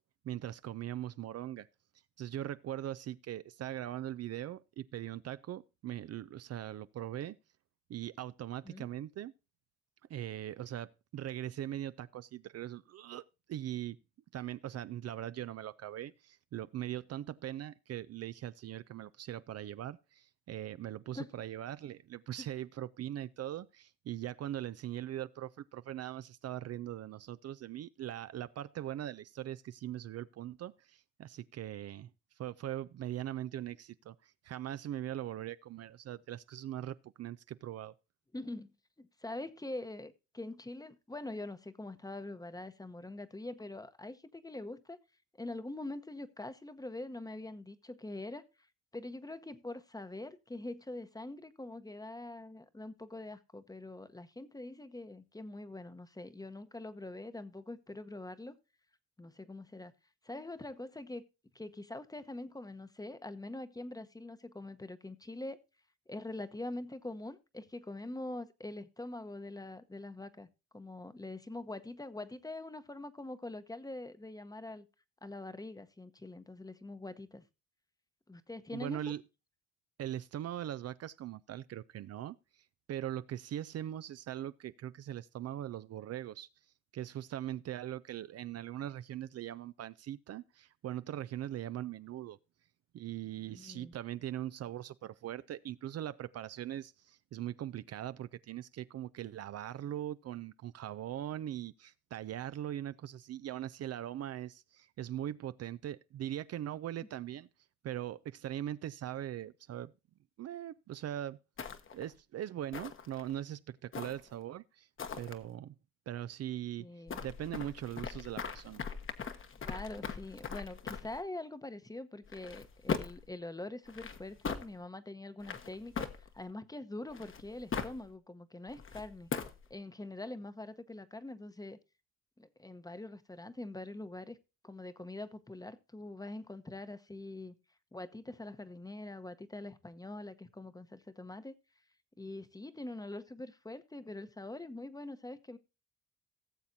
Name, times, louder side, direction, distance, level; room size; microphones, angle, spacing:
voice 1, 0.2-1.7 2.2-7.4 7.9-9.3 10.1-13.2 13.5-14.0 14.3-32.1 32.4-37.9 78.7-79.2 80.0-82.4 82.9-86.5 86.9-92.4 92.9-107.5 107.8-109.9 110.4-111.4 111.9-114.9 115.2-115.8 116.1-116.9 117.2-118.8, right 12 dB, 55° right, 0.5 m, -41 dB
voice 2, 38.3-38.7 39.0-45.0 45.4-48.4 48.9-58.6 59.2-59.9 60.2-61.2 61.5-65.6 66.1-70.5 70.7-74.9 75.2-77.4 78.3-79.0 93.5-93.9 116.8-117.2 119.6-126.1 126.3-129.3 129.7-131.8 132.4-134.4 134.6-137.6 137.9-141.5 142.2-145.6, left 2 dB, 10° left, 0.9 m, -44 dB
sound 1, 111.6-112.1 112.7-113.3 113.9-114.4 115.0-115.3 117.1-121.2 122.2-123.3 123.9-124.7 125.4-126.5 127.1-128.0 128.7-129.6, left 6 dB, 40° left, 1.2 m, -40 dB
17.5 x 7.2 x 2.7 m
cardioid pair, 90°, 30 cm